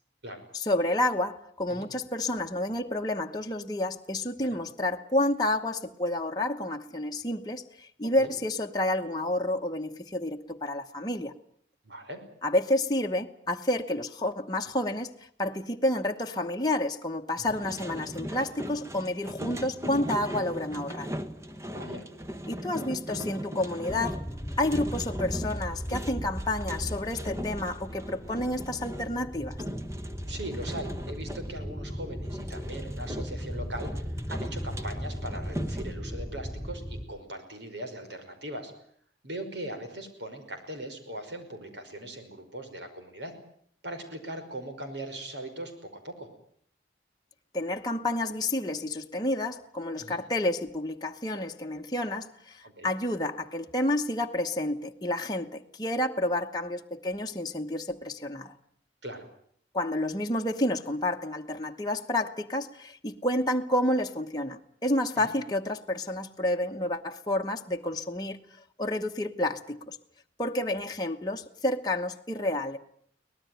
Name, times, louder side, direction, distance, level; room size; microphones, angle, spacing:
voice 1, 0.5-11.3 12.4-21.1 22.5-24.2 24.6-29.6 47.5-58.5 59.7-68.4 68.8-70.0 70.4-72.8, left 1 dB, 20° left, 1.1 m, -30 dB
voice 2, 11.8-12.2 17.4-17.6 21.7-22.1 30.3-38.7 39.2-43.3 43.8-46.3 50.0-50.2 52.6-52.9 59.0-59.3 65.2-65.3, right 1 dB, 75° right, 5.4 m, -40 dB
sound 1, 17.5-31.5 32.2-35.9, equal, 15° right, 1.2 m, -39 dB
subwat out, 23.9-37.0, equal, ahead, 5.1 m, -37 dB
24.0 x 19.0 x 9.2 m
head